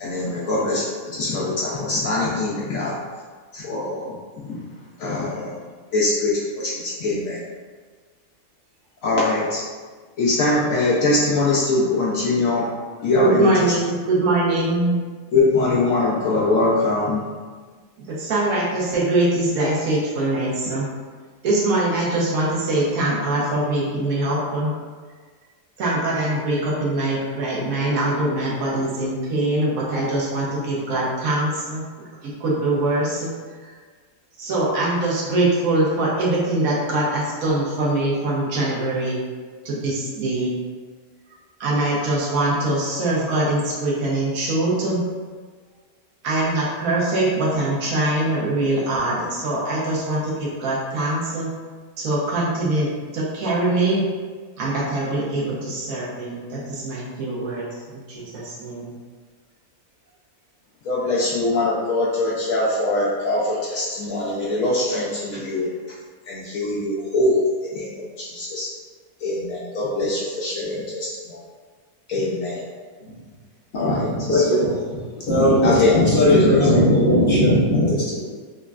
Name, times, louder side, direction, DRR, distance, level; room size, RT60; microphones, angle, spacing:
voice 1, 0.0-3.0 3.5-4.6 5.0-5.6 5.9-7.4 9.0-9.6 10.2-12.7 13.0-13.7 15.3-17.3 60.8-66.0 66.3-68.7 69.2-71.4 72.1-72.6 73.7-74.8 75.6-77.1, left 2 dB, 70° left, -6 dB, 1.0 m, -23 dB
voice 2, 13.2-15.0 18.0-20.9 21.4-24.7 25.8-31.8 32.2-33.3 33.6-33.7 34.4-39.2 39.6-40.6 41.6-45.0 46.2-51.5 52.0-54.0 54.6-58.9, right 2 dB, 75° right, -6 dB, 1.3 m, -23 dB
voice 3, 73.8-74.7 75.2-78.3, left 1 dB, 50° left, -6 dB, 0.7 m, -18 dB
5.1 x 2.2 x 2.4 m, 1.5 s
omnidirectional pair, 1.5 m